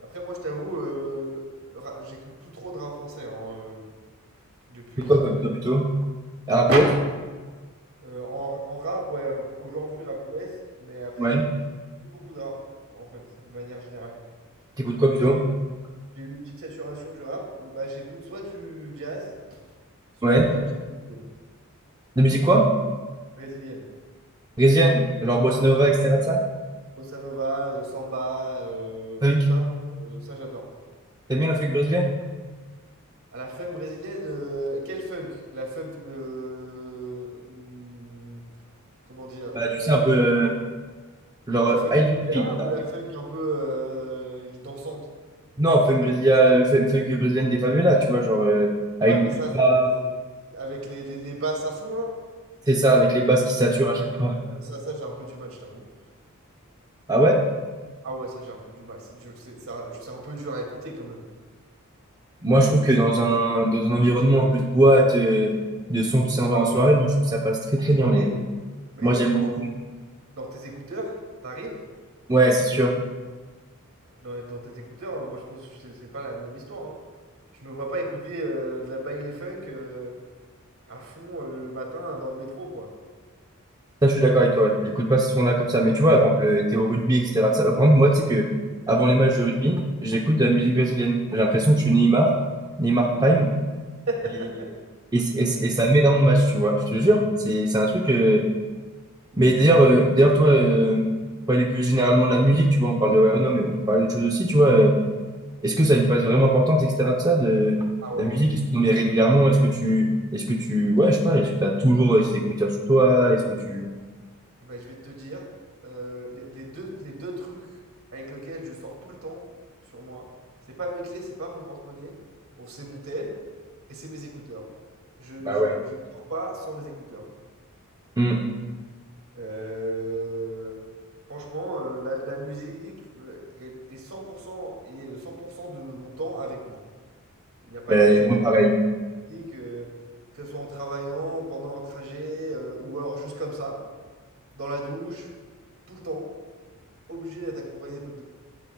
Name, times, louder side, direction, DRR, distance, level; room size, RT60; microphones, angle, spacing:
voice 1, 0.0-3.9 4.7-5.1 6.7-6.8 8.0-11.4 12.0-12.6 12.9-14.2 15.2-15.4 16.2-19.3 20.2-20.7 21.1-21.2 23.4-23.8 25.7-25.8 27.0-30.6 33.3-38.4 39.1-40.5 41.6-42.0 42.3-45.1 49.1-50.1 50.5-52.1 54.3-55.9 58.0-61.2 66.5-66.9 68.0-68.3 68.9-69.6 70.3-71.2 71.4-71.8 74.2-76.9 77.6-80.1 80.9-82.9 93.2-93.4 94.1-94.7 95.4-95.6 98.0-98.2 108.0-108.5 109.0-109.2 114.6-115.5 115.8-117.8 118.1-119.4 119.9-120.3 120.7-122.1 122.6-123.3 123.9-124.7 125.2-127.2 129.3-130.8 131.3-136.8 137.6-138.4 139.3-139.9 140.3-143.8 144.5-145.3 145.9-146.3 147.1-148.2, right 2 dB, 65° right, -1 dB, 2.4 m, -34 dB
voice 2, 5.0-5.9 6.5-6.8 11.2-11.4 14.8-15.6 20.2-20.5 22.2-22.7 24.6-26.4 29.2-29.5 31.3-32.1 39.5-40.5 41.5-42.4 45.6-48.7 49.0-49.2 49.5-49.9 52.7-54.3 57.1-57.4 62.4-65.5 65.9-68.2 69.0-69.7 72.3-72.9 84.0-88.5 88.9-92.3 92.8-93.5 95.1-98.4 99.4-101.1 101.5-104.9 105.6-107.8 108.2-113.9 125.4-125.8 128.2-128.4 137.9-138.8, right 1 dB, 20° right, -1 dB, 0.8 m, -19 dB
16.5 x 10.5 x 2.3 m, 1.4 s
head